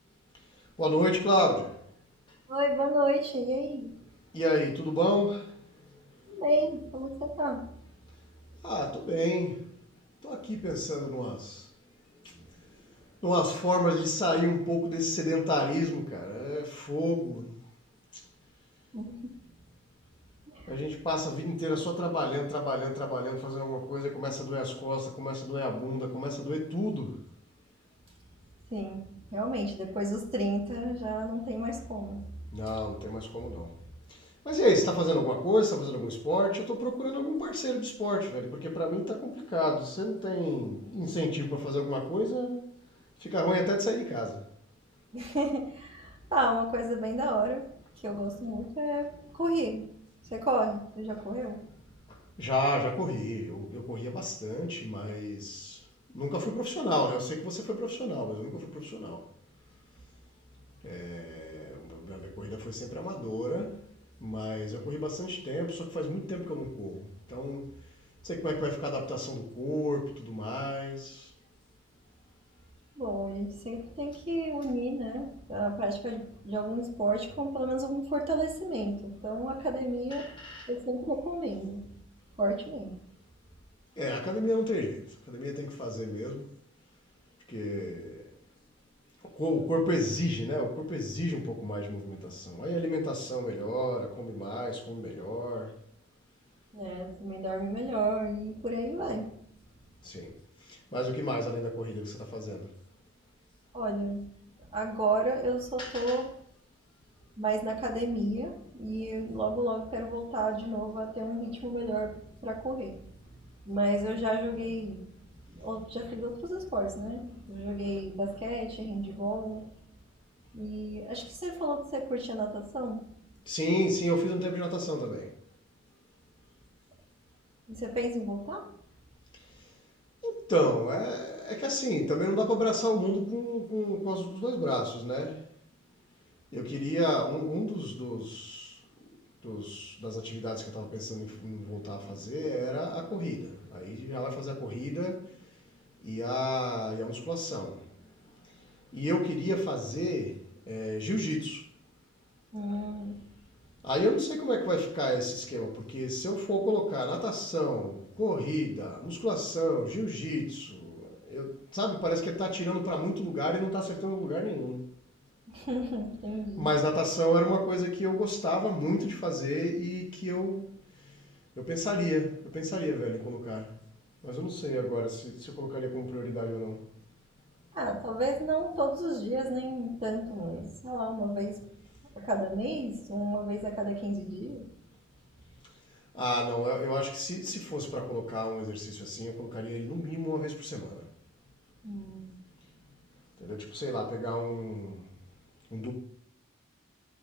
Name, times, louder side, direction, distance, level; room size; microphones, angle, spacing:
voice 1, 0.8-1.8 4.3-5.6 8.6-9.6 10.2-11.6 12.2-12.3 13.2-17.5 20.7-27.2 32.5-33.7 34.4-42.7 43.2-44.4 52.4-55.8 56.1-59.2 60.8-63.8 64.2-67.7 68.2-71.3 80.2-80.7 84.0-86.4 87.5-88.2 89.3-95.8 100.0-100.3 100.7-102.7 105.8-106.2 123.5-125.3 130.2-135.4 136.5-138.8 139.4-145.2 146.0-147.8 148.9-150.4 150.7-151.6 153.8-164.8 166.6-170.7 171.6-173.7 174.2-176.8 186.1-191.0 193.4-195.0 195.7-195.9, equal, 25° left, 1.7 m, -31 dB
voice 2, 2.5-3.9 6.3-7.7 18.9-19.3 20.5-20.7 28.7-32.3 45.1-47.7 48.0-49.9 50.3-51.7 73.0-80.4 80.7-81.9 82.4-82.9 96.7-99.4 103.7-104.3 104.7-106.3 107.4-113.0 113.7-115.1 115.5-119.8 120.5-123.1 127.7-128.7 152.5-153.2 165.5-166.7 177.7-181.7 182.2-184.7 191.8-192.3, right 1 dB, 30° right, 1.7 m, -32 dB
12.5 x 5.1 x 3.9 m
head